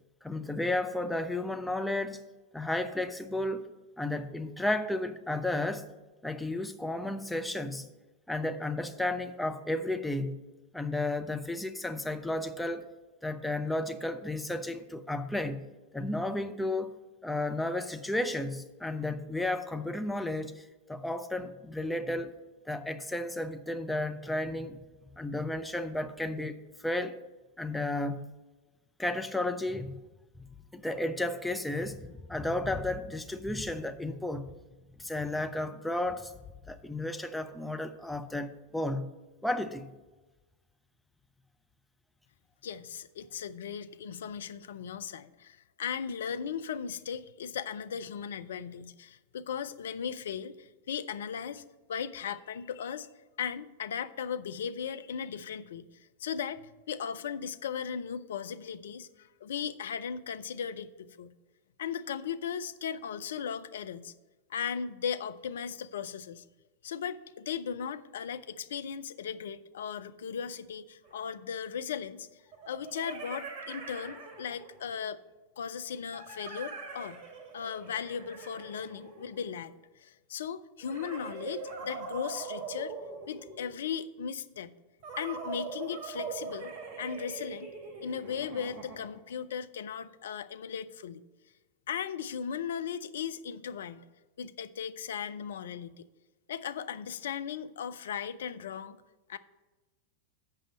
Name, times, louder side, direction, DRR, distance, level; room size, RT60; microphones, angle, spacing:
voice 1, 0.2-2.2 2.5-3.7 4.0-5.8 6.2-7.9 8.3-10.3 10.7-12.9 13.2-15.6 15.9-16.9 17.2-22.3 22.7-24.8 25.2-27.2 27.6-28.3 29.0-30.0 30.7-34.5 35.0-36.3 36.7-39.1 39.4-39.9, left 1 dB, 5° left, 7 dB, 0.6 m, -33 dB
voice 2, 42.6-51.6 51.9-53.1 53.4-55.9 56.2-61.3 61.8-64.1 64.5-66.4 66.8-72.4 72.7-75.2 75.6-77.2 77.5-83.0 83.3-84.7 85.2-87.7 88.0-91.2 91.9-94.1 94.4-96.1 96.5-99.0 99.3-99.4, left 7 dB, 60° left, 12 dB, 0.4 m, -37 dB
sound 1, 71.0-71.1 72.5-74.9 76.1-79.6 80.8-83.9 85.0-89.3, right 4 dB, 40° right, 1.6 m, -42 dB
7.6 x 5.1 x 7.2 m, 1.2 s
figure-of-eight pair, 90°, 0 cm